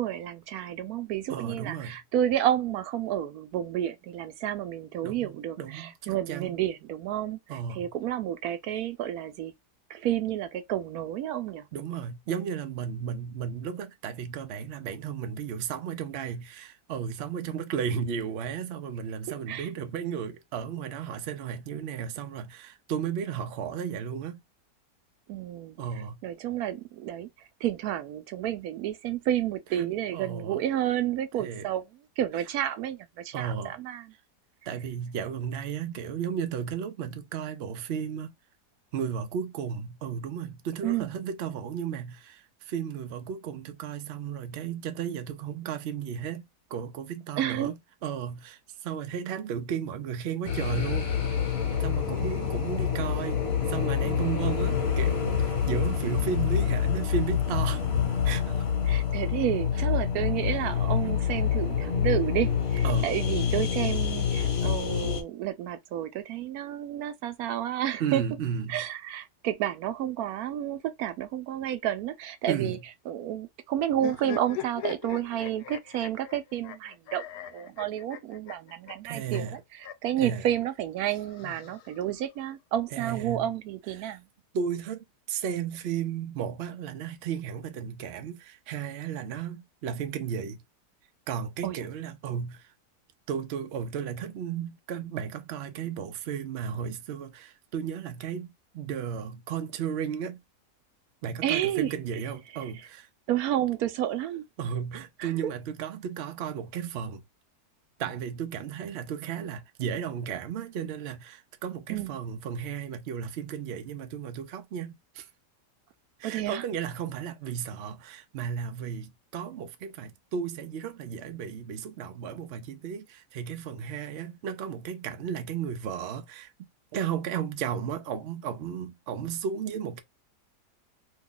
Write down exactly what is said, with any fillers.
ở làng chài, đúng không? Ví dụ Ờ, như đúng là rồi. tôi với ông mà không ở vùng biển thì làm sao mà mình thấu hiểu Đúng, được đúng, chắc người chắn. miền biển, đúng không? Ờ, Thì cũng là một cái cái gọi là gì? Phim như là cái cầu nối á ông nhỉ? đúng rồi. Giống như là mình mình mình lúc đó, tại vì cơ bản là bản thân mình ví dụ sống ở trong đây, ừ sống ở trong đất liền nhiều quá, xong rồi mình làm sao mình biết được mấy người ở ngoài đó họ sinh hoạt như thế nào, xong rồi tôi mới biết là họ khổ tới vậy luôn á. Ừm, Ờ, nói chung là đấy, thỉnh thoảng chúng mình phải đi xem phim một tí để ờ, gần gũi hơn với cuộc thì sống, kiểu nó chạm ấy nhỉ, nó ờ chạm dã man. tại vì dạo gần đây á, kiểu giống như từ cái lúc mà tôi coi bộ phim á, Người vợ cuối cùng, ừ đúng rồi, tôi thích rất là Ừm, thích Victor Vũ, nhưng mà phim Người vợ cuối cùng tôi coi xong rồi cái cho tới giờ tôi cũng không coi phim gì hết của của Victor nữa. Ờ, xong rồi thấy Thám Tử Kiên mọi người khen quá trời luôn, xong rồi cũng cũng muốn đi coi, xong mà đang phân vân á, kiểu giữa kiểu phim Lý Hải với phim Victor. thế thì chắc là tôi nghĩ là ông xem thử Thám Tử đi. Ờ, Tại vì tôi xem ờ, lật mặt rồi tôi thấy nó nó sao sao á. ừ, ừ, Kịch bản nó không quá phức tạp, nó không quá gay cấn á. ừ, Tại vì ừ, không biết gu phim ông sao, tại tôi hay thích xem các cái phim hành động Hollywood mà ngắn ngắn hai tiếng á. à, Cái nhịp à, phim nó phải nhanh mà nó phải logic á. Ông sao, gu à. ông thì thế nào? Tôi thích xem phim, một á là nó thiên hẳn về tình cảm, hai á là nó là phim kinh dị. Còn cái Ôi trời, kiểu là ừ tôi tôi ừ, tôi lại thích, các bạn có coi cái bộ phim mà hồi xưa tôi nhớ là cái The Conjuring á, bạn có coi được phim ê, kinh dị không? Ừ, tôi không, tôi sợ lắm. ừ, tôi nhưng mà tôi có tôi có coi một cái phần, tại vì tôi cảm thấy là tôi khá là dễ đồng cảm á, cho nên là có một cái Ừ. phần phần hai mặc dù là phim kinh dị nhưng mà tôi ngồi tôi khóc nha. Ôi thế Có có à? nghĩa là không phải là vì sợ, mà là vì có một cái vài tôi sẽ dễ- rất là dễ bị bị xúc động bởi một vài chi tiết. Thì cái phần hai á, nó có một cái cảnh là cái người vợ, cái ông cái ông chồng á, ổng ổng ổng xuống dưới một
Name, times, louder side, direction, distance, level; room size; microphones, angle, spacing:
voice 1, 0.0-9.5 9.9-11.7 19.5-19.7 25.3-25.8 26.2-27.3 27.6-31.8 32.2-34.1 40.8-41.1 47.4-47.7 58.9-68.2 68.7-72.8 73.1-79.6 80.0-84.3 91.6-91.8 101.4-101.9 103.3-104.4 105.2-105.5 111.9-112.2 116.2-116.6, right 11 dB, 70° right, 1.0 m, -30 dB
voice 2, 1.3-2.0 5.0-6.6 7.5-7.9 11.7-24.4 25.8-26.2 29.7-30.6 31.4-31.7 33.3-33.7 34.7-38.3 38.9-51.1 51.8-57.8 58.2-58.5 62.8-63.1 68.0-68.8 72.5-72.8 79.0-79.6 80.2-80.5 82.9-83.5 83.9-84.1 84.5-90.6 91.3-92.7 93.3-98.5 98.7-100.4 101.2-103.1 104.6-107.2 108.0-115.3 116.2-130.0, right 7 dB, 90° right, 0.5 m, -34 dB
sound 1, 50.4-65.2, left 8 dB, 45° left, 1.1 m, -27 dB
sound 2, 73.9-80.1 81.1-82.2, left 9 dB, 70° left, 1.0 m, -41 dB
2.9 x 2.3 x 3.7 m
omnidirectional pair, 1.8 m